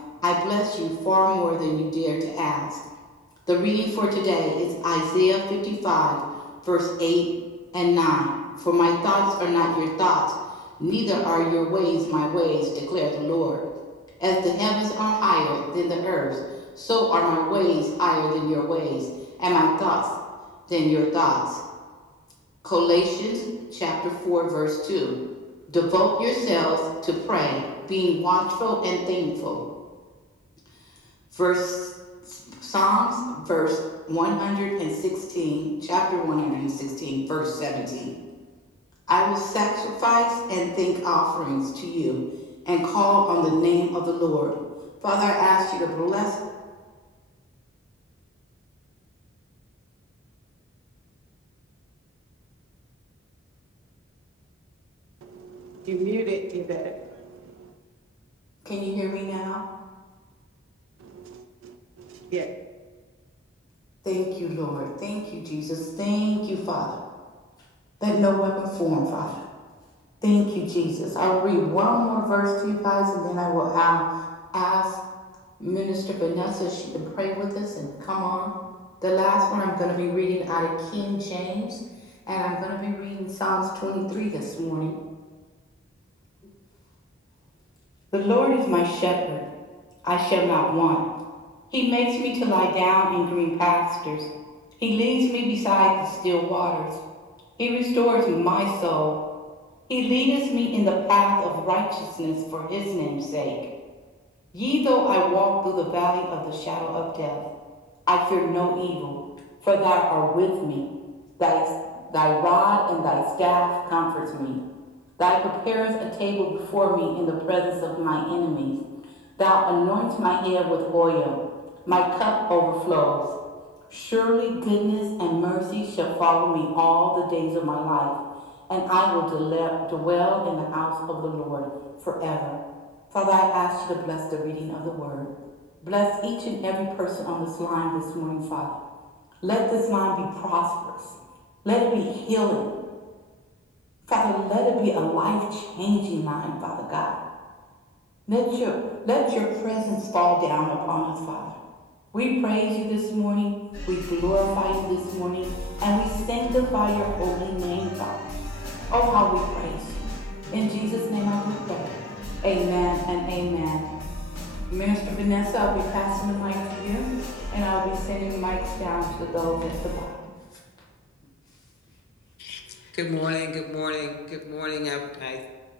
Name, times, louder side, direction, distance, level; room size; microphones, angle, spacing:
voice 1, 0.2-2.7 3.5-6.2 6.6-7.3 7.7-10.2 10.8-13.6 14.2-16.4 16.8-19.1 19.4-20.0 20.7-21.6 22.6-23.5 23.7-25.2 25.7-27.6 27.9-29.6 31.3-31.9 32.3-33.8 34.1-38.1 39.1-42.2 42.7-44.5 45.0-46.4 58.6-59.6 64.0-66.9 68.0-69.4 70.2-74.0 74.5-74.9 75.6-78.5 79.0-81.8 82.3-84.9 88.1-89.4 90.0-91.0 91.7-94.3 94.8-96.9 97.6-99.2 99.9-103.5 104.5-107.4 108.1-109.2 109.6-110.9 111.4-111.7 112.1-114.6 115.2-118.8 119.4-121.4 121.9-123.2 123.9-128.1 128.7-131.6 132.0-132.6 133.1-135.3 135.8-138.7 139.4-140.9 141.6-142.7 144.1-147.2 148.3-148.8 149.0-151.4 152.1-153.6 153.9-155.5 155.8-158.1 158.9-160.1 160.5-161.9 162.4-163.8 164.7-167.1 167.5-170.3, left 1 dB, 20° left, 0.7 m, -23 dB
voice 2, 55.2-57.7 61.0-62.5, right 3 dB, 85° right, 0.3 m, -32 dB
sound 1, 153.7-170.0, left 1 dB, 80° left, 1.0 m, -35 dB
voice 3, 172.4-175.5, left 4 dB, 50° left, 0.3 m, -30 dB
5.1 x 2.1 x 3.5 m
head